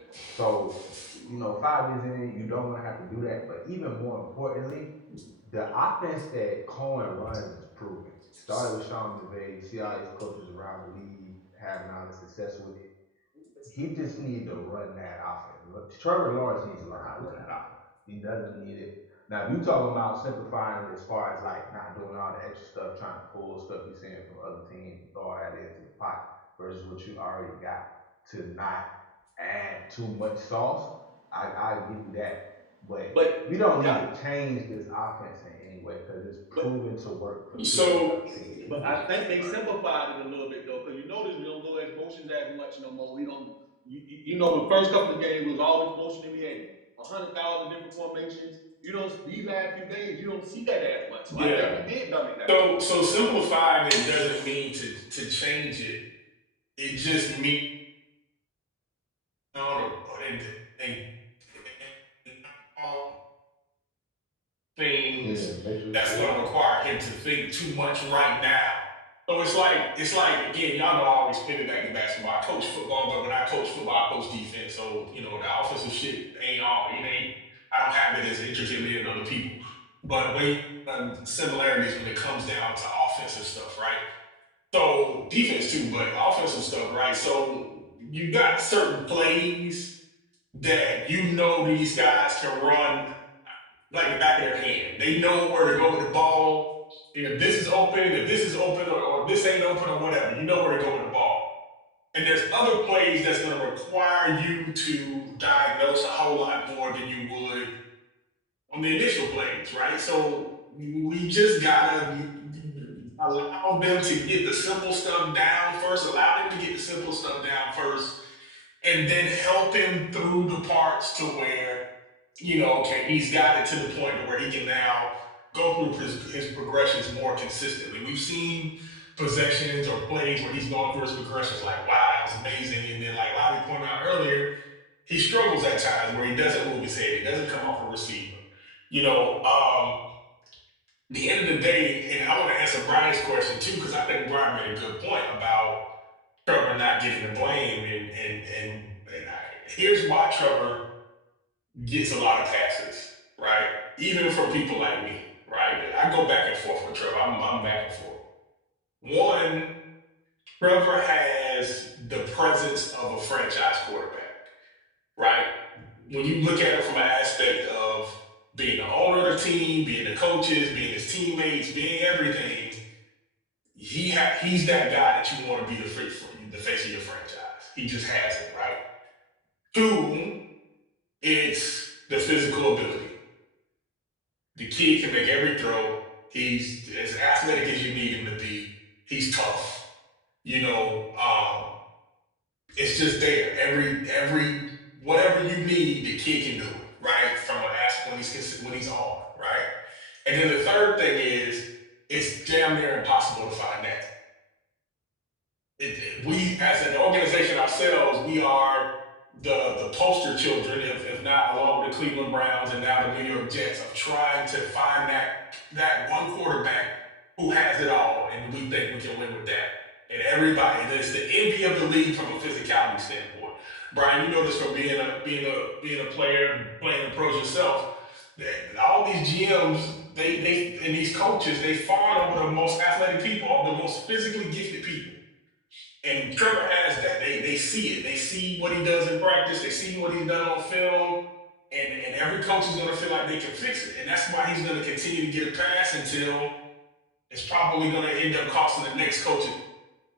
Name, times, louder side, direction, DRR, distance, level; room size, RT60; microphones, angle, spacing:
voice 1, 0.3-0.7 1.1-4.8 5.5-8.1 8.5-11.3 11.6-12.1 12.4-12.7 13.8-17.6 18.1-18.9 19.3-22.5 22.7-25.7 26.0-26.2 26.6-27.8 28.3-28.8 29.4-30.8 31.3-32.4 32.8-33.1 33.5-38.9 39.4-39.5 65.2-66.5, equal, 50° left, -2 dB, 0.7 m, -32 dB
voice 2, 37.5-38.7 51.3-51.8 52.5-55.9 56.8-57.6 59.5-60.5 60.8-61.0 61.8-61.9 62.8-63.0 64.8-65.5 65.9-68.8 69.3-77.3 77.7-79.7 80.0-80.6 80.9-84.0 84.7-89.9 90.5-93.0 93.9-96.6 96.9-101.4 102.1-107.7 108.7-110.4 110.7-121.8 122.3-125.1 125.5-134.4 135.1-138.2 138.6-139.9 141.1-145.7 146.5-150.7 151.7-153.0 153.4-153.7 154.0-155.2 155.5-158.1 159.0-159.7 160.6-164.3 165.2-165.5 166.0-168.1 168.5-172.7 173.8-178.7 179.7-180.3 181.2-183.1 184.6-185.9 186.3-188.6 189.1-189.8 190.4-191.6 192.7-194.6 195.0-201.6 202.1-204.0 205.8-208.8 209.3-215.2 215.7-216.8 217.4-219.7 220.1-235.0 235.7-241.1 241.7-246.5 247.3-249.5, left 1 dB, 30° right, -8 dB, 1.4 m, -25 dB
voice 3, 38.7-43.5 43.9-44.0 44.2-46.6 47.0-48.5 48.8-52.5 53.9-54.0, right 2 dB, 75° right, 1 dB, 0.5 m, -29 dB
4.3 x 2.3 x 2.8 m, 0.94 s
head